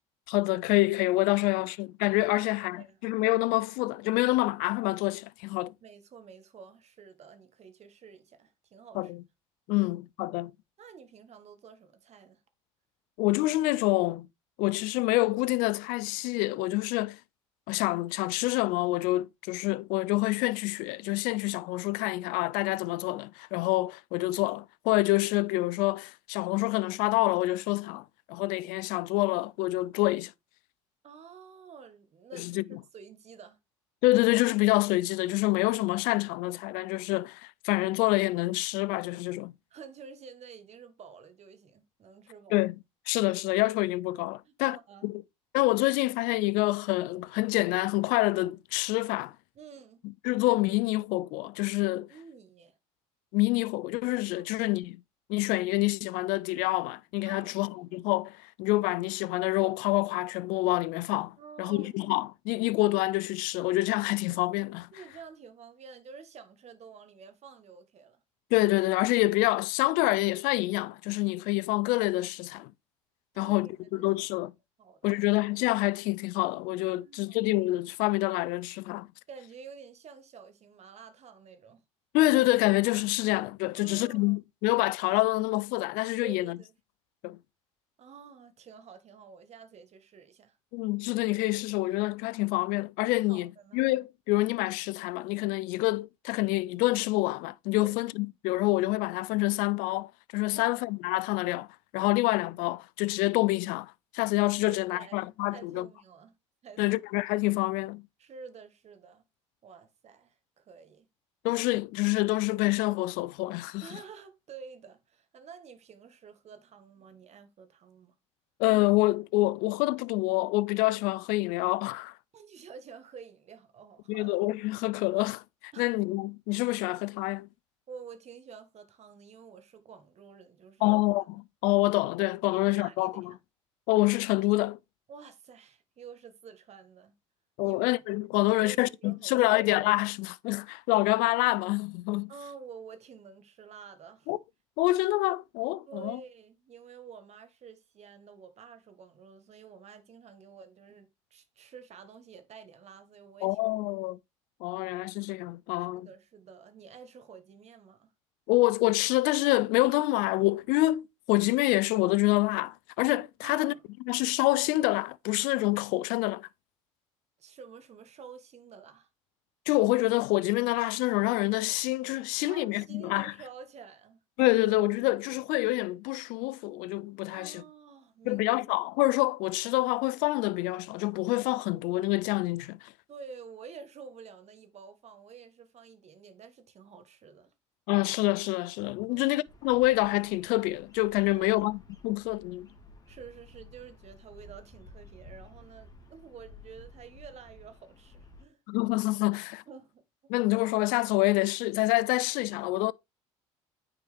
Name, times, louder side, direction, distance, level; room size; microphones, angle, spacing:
voice 1, 0.3-5.7 8.9-9.2 9.7-10.5 13.2-14.3 14.6-17.2 17.7-30.3 32.4-32.6 34.0-39.5 42.5-42.7 43.1-44.8 45.0-45.2 45.5-49.3 50.2-52.1 53.3-55.0 55.3-64.9 68.5-72.7 73.4-74.5 75.0-79.1 82.1-86.6 87.2-87.4 90.7-101.7 101.9-105.9 106.8-108.1 111.4-113.9 118.6-122.1 124.1-127.5 130.8-131.2 131.6-133.3 133.9-134.8 137.6-142.3 144.3-144.4 144.8-146.2 153.4-154.2 154.6-156.1 158.5-163.7 164.1-166.5 169.7-173.3 174.4-177.6 178.3-182.9 187.9-191.8 192.0-192.7 198.7-199.6 200.3-202.9, left 20 dB, 65° left, 0.4 m, -27 dB
voice 2, 2.4-3.0 5.8-9.1 9.8-9.9 10.8-12.4 31.0-32.6 32.9-33.6 39.7-42.6 44.4-45.2 49.5-50.0 52.1-52.8 54.3-54.4 57.2-57.5 61.4-62.0 64.9-68.2 73.3-73.7 74.8-75.2 77.0-77.4 79.3-81.8 83.7-84.4 86.2-86.8 88.0-90.6 93.3-93.8 97.8-97.9 100.5-100.7 104.6-105.3 105.5-106.3 106.6-107.0 108.2-109.2 109.6-111.1 113.8-118.1 122.3-124.3 125.7-125.9 127.9-131.0 132.5-133.4 135.1-137.1 137.6-137.8 138.6-139.5 142.3-144.3 145.9-153.6 155.8-158.1 163.4-163.8 167.4-169.1 172.5-174.2 177.3-178.4 183.1-187.5 188.9-189.3 191.3-191.6 193.1-198.6 199.7-200.3, right 6 dB, 45° right, 1.5 m, -49 dB
Bird vocalization bird call bird song, 189.5-198.5, left 2 dB, 25° left, 2.2 m, -53 dB
9.4 x 4.4 x 3.4 m
hypercardioid pair, 65°, 16 cm